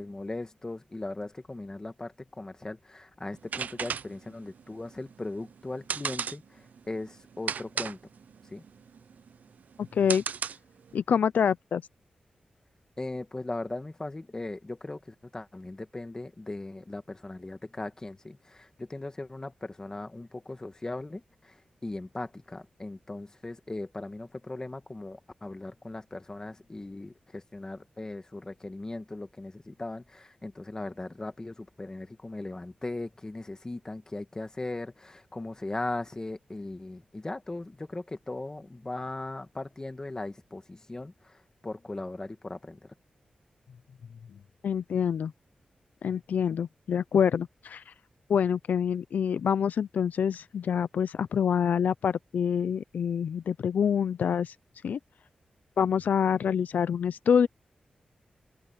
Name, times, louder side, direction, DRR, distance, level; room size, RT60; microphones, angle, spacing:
voice 1, 0.0-8.0 8.4-8.6 13.0-42.9, left 2 dB, 25° left, 2.0 m, -38 dB
sound 1, 3.3-10.9, right 7 dB, 80° right, 0.5 m, -36 dB
voice 2, 9.8-10.2 10.9-11.8 44.6-45.3 46.0-47.8 48.3-54.5 54.8-55.0 55.8-57.5, left 7 dB, 90° left, 0.4 m, -26 dB
open air
wide cardioid pair, 95°, 3 cm